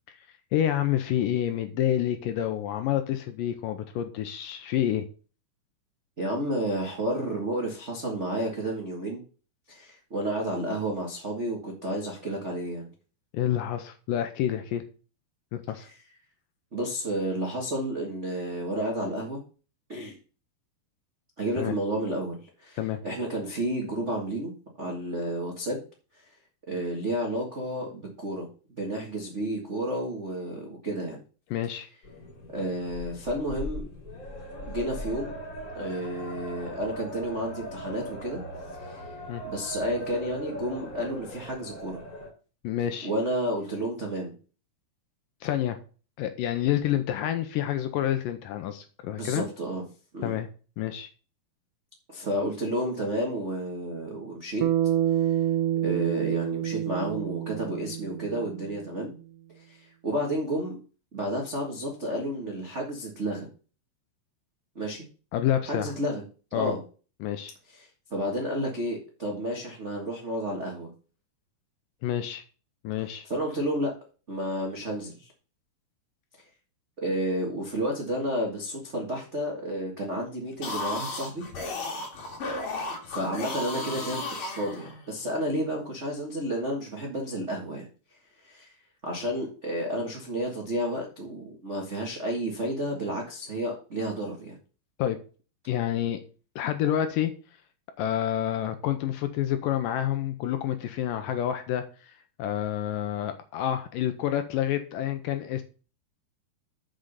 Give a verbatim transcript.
ايه يا عم، في ايه؟ متضايق ليه كده وعمال اتصل بيك وما بتردش؟ في ايه؟ يا عم، حوار مقرف حصل معايا كده من يومين وانا قاعد على القهوة مع اصحابي وكنت عايز احكي لك عليه يعني. ايه اللي حصل؟ لا احكي لي احكي لي. ايه اللي حصل؟ بص، اللي حصل ان وانا قاعد على القهوة هجيب لك تمام. الموضوع من الاول. تمام. احنا كان في جروب عاملينه على الواتساب، آه، ليه علاقة بالكورة، بنحجز بيه كورة و- وكده يعني. ماشي. آه، فالمهم جينا في يوم، آه، انا كان تاني يوم عندي امتحانات وكده، مم. بس ايا كان يعني جم قالوا ان في حجز كورة ماشي. وانا قلت لهم تمام. ثانية. آه، يعني ليلة الامتحان في حجز كورة؟ ليلة الامتحان قصدك آه، كده؟ بالظبط اه. مم. تمام ماشي. فقلت لهم تمام و... ومشيت. آه يعني مشيت معاهم وكتبوا اسمي وكده والدنيا تمام. وبعدين جم بعدها بساعة بالظبط قالوا ان الحجز اتلغى. ماشي. قبلها حجز بساعة؟ اتلغى. اه. اه. ماشي. فبعدين قال لك ايه، طب ماشي احنا هنروح نقعد على القهوة. ماشي. ماشي. فانا قلت لهم لا، ما مش هنزل. آه وفي الوقت ده انا بالصدفة البحتة آه كان عندي ميتنج مع واحد صاحبي. فعامة انا كده كده ما كنتش فاضي يعني، بس انا ليه بقى ما كنتش عايز انزل؟ لان انا مش بحب انزل القهوة يعني. عشان آه، انا بشوف ان هي تضييع وقت وما فيهاش اي فايدة، بالعكس هي ليها ضرر يعني. طيب، يعني لحد دلوقتي آه كنت المفروض تنزل كورة معاهم، كلكم متفقين على حاجة واحدة. اه, آه الكرة اتلغت ايا كان.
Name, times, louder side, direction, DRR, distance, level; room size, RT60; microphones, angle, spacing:
voice 1, 0.5-5.1 13.3-14.8 15.5-15.9 21.6-21.7 22.8-23.0 31.5-31.9 39.3-39.4 42.6-43.1 45.4-45.8 46.2-49.5 50.2-50.5 50.8-51.1 65.3-65.9 66.5-66.7 67.2-67.5 72.0-72.4 72.8-73.3 95.0-95.2 95.7-96.2 96.6-97.3 98.0-105.6, left 11 dB, 80° left, 8 dB, 2.1 m, -28 dB
voice 2, 6.2-9.2 9.7-12.9 16.7-19.4 19.9-20.2 21.4-24.5 24.8-25.8 26.7-31.2 32.5-33.8 34.7-35.3 35.7-38.4 38.8-39.0 39.4-42.0 43.0-44.3 49.1-49.8 50.1-50.4 52.1-54.6 55.8-59.1 59.7-60.8 61.1-63.5 64.7-65.0 65.7-66.2 66.5-66.8 67.7-70.9 73.2-73.9 74.3-75.3 77.0-81.4 82.7-87.8 88.4-88.7 89.0-94.5, right 1 dB, 55° right, -1 dB, 0.7 m, -31 dB
sound 1, 32.0-42.3, equal, 25° left, 3.1 m, -39 dB
Bass guitar, 54.6-59.0, right 11 dB, 80° right, 2.0 m, -28 dB
sound 2, 80.5-85.2, left 2 dB, 40° left, 2.3 m, -34 dB
6.4 x 6.1 x 6.7 m, 0.37 s
omnidirectional pair, 4.4 m